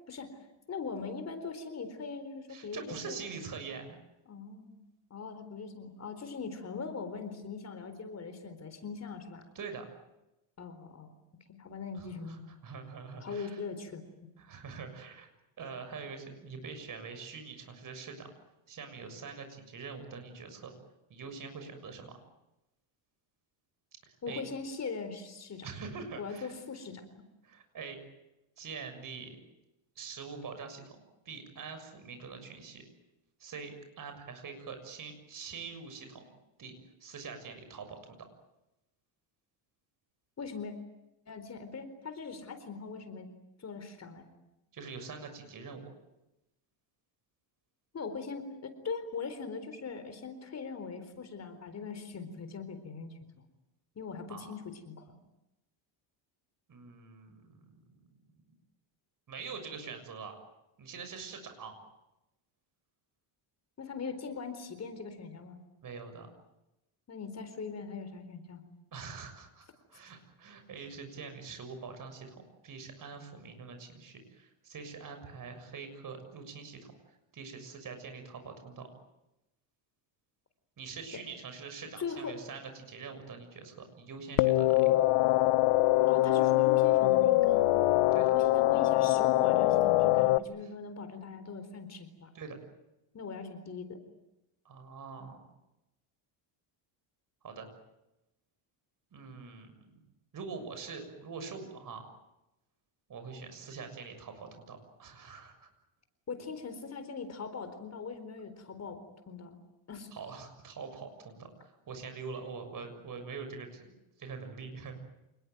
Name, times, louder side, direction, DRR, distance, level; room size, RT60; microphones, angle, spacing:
voice 1, 0.7-3.2 4.3-4.7 5.1-9.4 10.6-11.1 11.5-12.4 13.2-14.0 24.2-25.7 26.2-27.0 40.4-40.7 41.3-43.3 43.6-44.3 47.9-53.1 54.0-55.1 63.8-65.6 67.1-68.6 81.1-81.2 82.0-82.4 86.1-87.7 88.3-92.3 93.1-94.0 106.3-109.0 109.3-109.6 109.9-110.1, left 5 dB, 30° left, 9 dB, 4.2 m, -41 dB
voice 2, 2.5-4.0 9.6-9.9 11.9-13.6 14.4-15.3 15.6-18.3 18.7-20.8 21.1-22.2 24.0-24.4 25.6-26.5 27.4-28.0 28.6-29.4 30.0-32.8 33.4-36.2 36.6-38.2 44.7-45.9 54.3-54.5 56.7-58.0 59.3-60.4 60.8-61.8 65.8-66.3 68.9-78.9 80.8-84.9 88.1-88.3 90.6-90.7 92.3-92.6 94.7-95.4 97.4-97.7 99.1-100.0 100.3-102.1 103.1-105.7 110.1-115.0, right 5 dB, 40° right, 7 dB, 6.9 m, -44 dB
sound 1, 84.4-90.4, left 17 dB, 75° left, 1.2 m, -24 dB
28.0 x 20.5 x 9.2 m, 0.93 s
cardioid pair, 130°, 49 cm